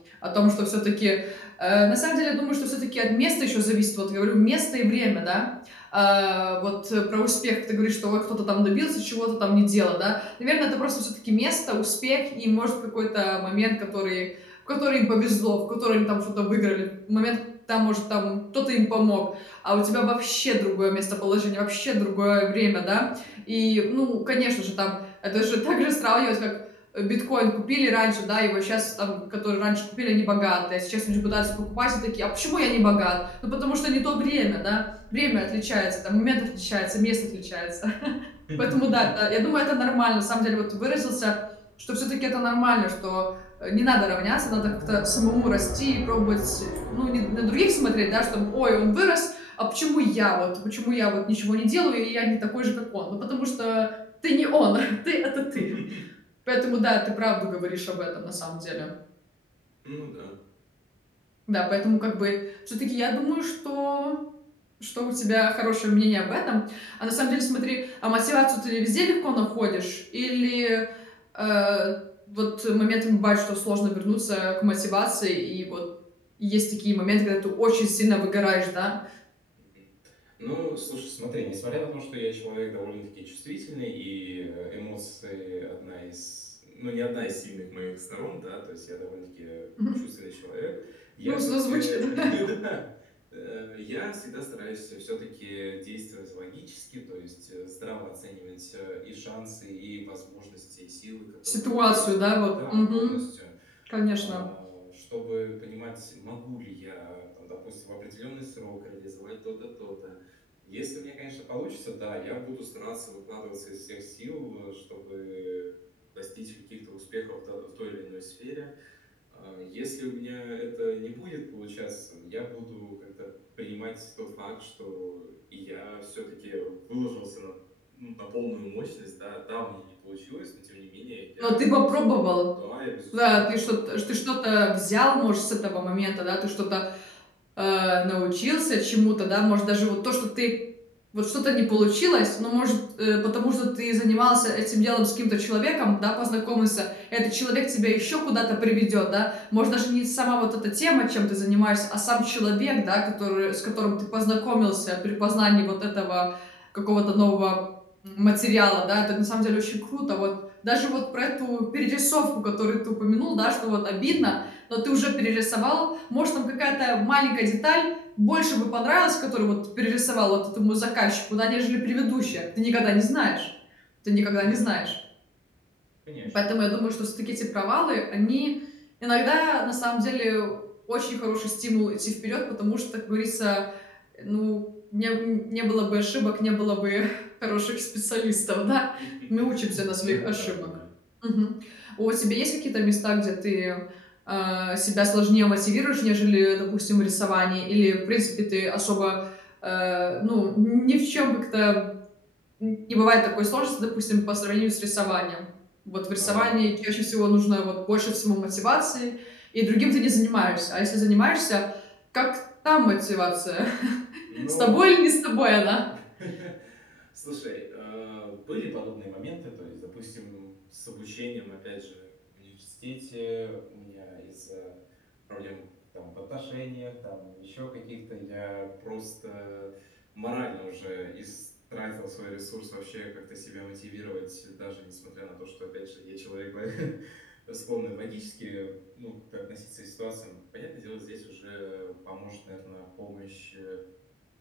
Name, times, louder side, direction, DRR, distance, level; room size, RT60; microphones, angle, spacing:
voice 1, 0.2-17.4 17.7-25.0 25.2-26.5 26.9-34.8 35.1-38.1 38.6-41.3 41.9-43.3 43.6-53.9 54.2-55.7 56.5-58.9 61.5-64.2 64.8-72.0 72.3-75.8 76.4-79.1 89.8-90.0 91.2-92.3 101.4-103.2 103.9-104.4 131.4-132.5 133.1-137.2 137.6-140.5 141.1-157.6 158.0-160.3 160.6-167.9 168.2-173.5 174.0-175.0 176.3-178.5 179.0-180.6 180.9-183.9 184.2-184.6 184.9-188.8 189.3-190.2 191.2-193.8 194.3-201.9 202.6-205.5 205.9-211.8 212.1-212.3 212.6-215.8, left 1 dB, ahead, -5 dB, 0.4 m, -24 dB
sound 1, 31.1-39.9 40.3-41.0 41.3-41.4 41.8-48.9, left 1 dB, 65° left, 0.4 m, -38 dB
voice 2, 35.1-35.5 38.5-39.1 55.5-56.1 59.8-60.3 79.7-79.9 80.2-102.1 102.6-103.9 104.2-110.4 110.6-115.7 116.1-123.3 123.6-127.5 127.9-131.9 132.2-133.4 133.8-133.9 164.1-164.3 172.2-172.4 174.4-174.9 176.1-176.4 189.0-190.9 206.2-206.7 214.3-214.8 215.9-224.8 225.3-243.8, equal, 70° right, -1 dB, 0.7 m, -38 dB
2.4 x 2.1 x 2.5 m, 0.66 s
head